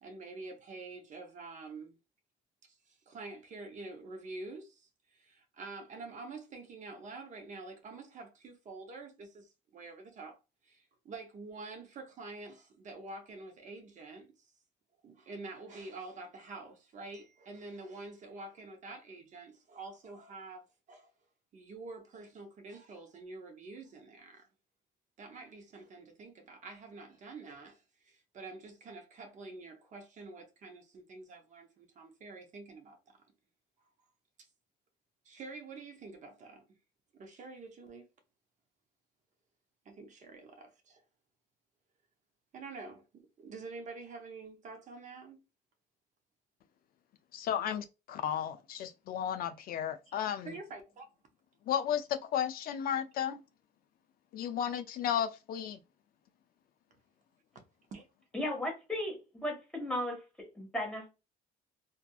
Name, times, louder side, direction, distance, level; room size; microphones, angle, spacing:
voice 1, 0.0-1.9 2.6-14.5 15.0-21.1 21.5-24.5 25.2-33.2 34.4-34.5 35.2-36.7 37.1-38.1 39.8-41.0 42.5-45.4 50.1-51.0 57.9-58.0, right 3 dB, 45° right, 0.8 m, -47 dB
voice 2, 47.3-50.6 51.7-53.4 54.3-55.8, left 9 dB, 60° left, 0.4 m, -34 dB
voice 3, 58.3-61.1, left 1 dB, 5° left, 1.4 m, -36 dB
2.7 x 2.4 x 2.3 m
cardioid pair, 110°, 17 cm